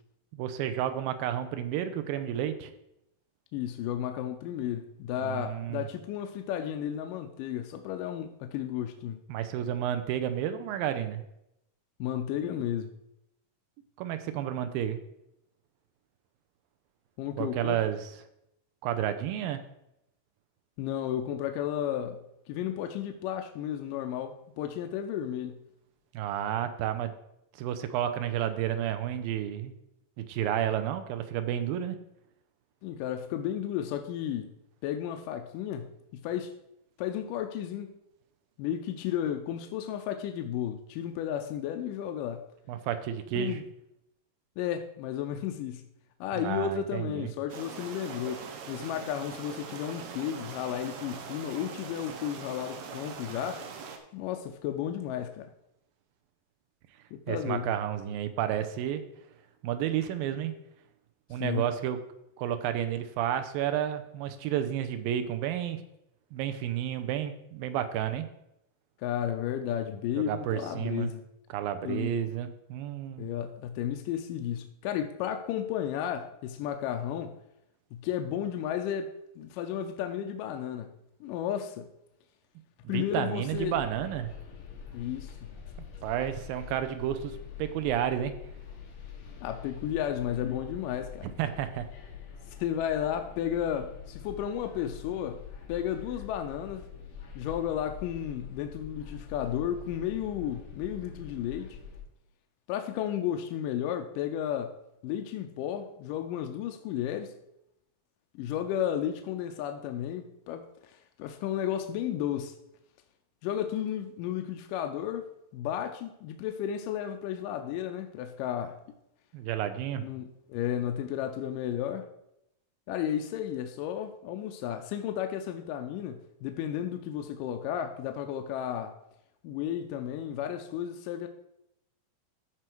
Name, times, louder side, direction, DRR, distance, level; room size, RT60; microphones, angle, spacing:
voice 1, 0.3-2.7 5.2-5.9 9.3-11.2 14.0-15.0 17.4-18.1 18.8-19.6 26.1-27.1 27.6-29.7 30.2-32.0 42.7-43.6 46.4-47.3 57.3-59.0 59.6-60.5 61.3-62.0 62.4-65.8 66.3-68.3 70.2-71.1 71.5-73.3 82.8-84.3 86.0-88.4 91.2-91.9 119.3-120.1, right 10 dB, 85° right, 9 dB, 2.4 m, -31 dB
voice 2, 3.5-9.2 12.0-12.9 17.2-17.8 20.8-22.2 22.5-25.6 32.8-34.5 34.8-36.6 37.0-37.9 38.6-42.4 43.4-43.6 44.6-45.9 46.2-53.6 54.1-55.5 57.1-57.7 61.3-61.7 69.0-71.2 71.8-72.2 73.2-77.4 77.9-80.9 81.2-81.9 82.9-83.8 84.9-85.5 89.4-91.3 92.6-95.4 95.7-96.9 97.4-101.8 102.7-104.7 105.0-107.3 108.3-112.6 113.4-115.3 115.5-118.8 120.0-122.1 122.9-128.9 129.4-131.3, left 10 dB, 80° left, 6 dB, 2.1 m, -33 dB
sound 1, 47.5-54.0, right 6 dB, 70° right, 2.0 m, -42 dB
sound 2, 83.5-102.0, left 7 dB, 60° left, 2.1 m, -45 dB
13.5 x 4.7 x 4.5 m, 0.83 s
omnidirectional pair, 4.1 m